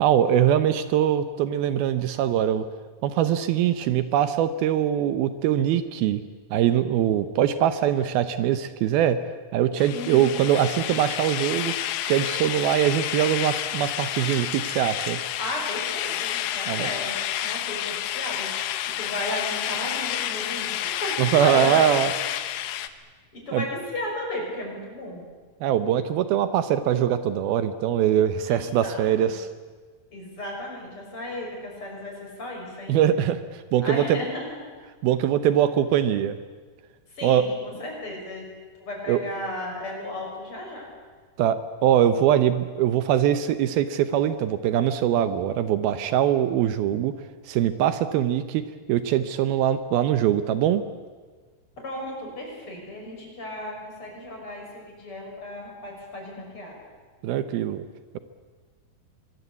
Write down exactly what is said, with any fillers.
Ah, eu realmente tô, tô me lembrando disso agora. Eu- Vamos fazer o seguinte, me passa o teu, o teu nick aí no, o- pode passar aí no chat mesmo se quiser. Aí eu te, ad- eu, quando, assim que eu baixar o jogo, te adiciono lá e a gente joga umas, umas partidinhas. O que que você acha? Ah, perfeito. Tá certo. Nossa, eu tô viciada. E tu vai lançar mais um no vídeo. E tu vai viciar também, porque é muito bom. É, o bom é que eu vou ter uma parceira pra jogar toda hora, então eu excesso das Exato. férias. Exatamente. É só ele, daqui as férias vai ser só isso, é ele. Bom que eu vou ter, bom que eu vou ter boa companhia. Sim, Ó, com certeza. Tu vai eu, pegar elo alto já já. tá, ó, eu vou ali, eu vou fazer isso, isso aí que você falou então. Vou pegar meu celular agora, vou baixar o, o jogo. Você me passa teu nick, eu te adiciono lá, lá no jogo, tá bom? Pronto, perfeito. Aí a gente já consegue jogar e subir de elo para participar de ranqueada. Tranquilo.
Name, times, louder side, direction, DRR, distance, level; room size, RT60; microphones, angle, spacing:
voice 1, 0.0-2.6 3.0-6.2 6.5-9.2 9.5-15.2 16.7-16.9 21.2-22.1 23.5-23.6 25.6-29.5 32.9-34.2 35.0-36.4 37.2-37.5 39.1-39.2 41.4-47.1 47.5-48.6 48.9-50.8 57.2-57.8, right 10 dB, 75° right, 12 dB, 2.7 m, -22 dB
sound 1, 9.8-22.9, left 12 dB, 80° left, 2.9 m, -30 dB
voice 2, 9.9-10.4 15.4-17.2 17.4-22.2 23.5-25.2 28.5-29.3 30.1-33.0 33.8-34.6 37.1-38.5 38.8-40.9 51.8-56.7, left 1 dB, 35° left, 0 dB, 7.0 m, -34 dB
24.5 x 22.0 x 8.3 m, 1.5 s
omnidirectional pair, 4.5 m